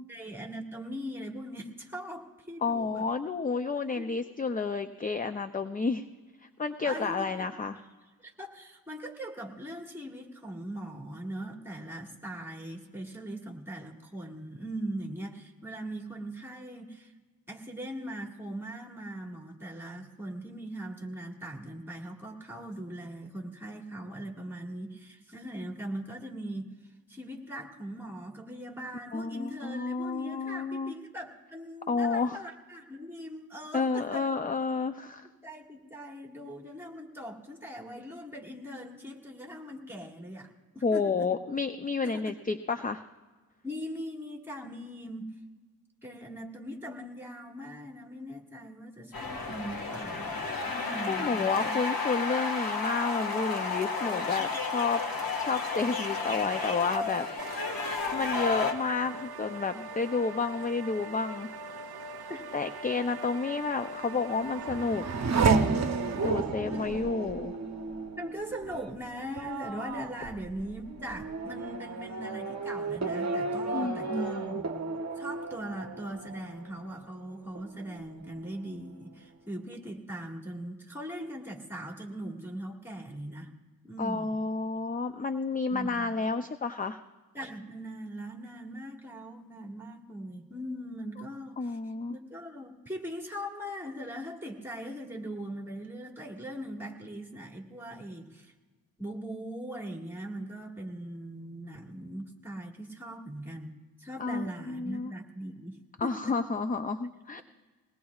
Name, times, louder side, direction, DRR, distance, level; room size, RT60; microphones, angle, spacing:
voice 1, 0.1-3.1 4.0-4.3 6.8-7.5 8.2-17.1 17.5-26.7 27.1-34.3 35.4-40.5 40.8-41.3 42.0-42.4 43.6-45.3 46.0-51.7 62.3-62.5 66.2-67.1 68.2-74.9 75.2-83.5 83.8-84.3 85.7-86.1 87.3-91.8 92.1-98.5 99.0-106.4, right 1 dB, 5° right, 0 dB, 1.7 m, -40 dB
voice 2, 2.6-6.0 6.6-7.8 29.1-30.9 31.9-32.4 33.7-35.3 40.8-43.1 51.1-55.0 55.4-57.3 57.6-61.5 62.5-65.0 66.2-67.6 73.7-74.6 84.0-87.0 91.6-92.2 104.2-105.1 106.0-107.4, left 4 dB, 25° left, 8 dB, 0.4 m, -30 dB
sound 1, 49.1-58.7, left 4 dB, 70° left, 1.5 m, -32 dB
sound 2, 57.4-66.3, right 2 dB, 90° right, 0.6 m, -42 dB
Race car auto racing / Accelerating revving vroom, 63.9-77.2 77.6-78.3, right 4 dB, 45° right, 0.8 m, -32 dB
21.5 x 18.5 x 2.4 m, 1.3 s
wide cardioid pair, 110°, 36 cm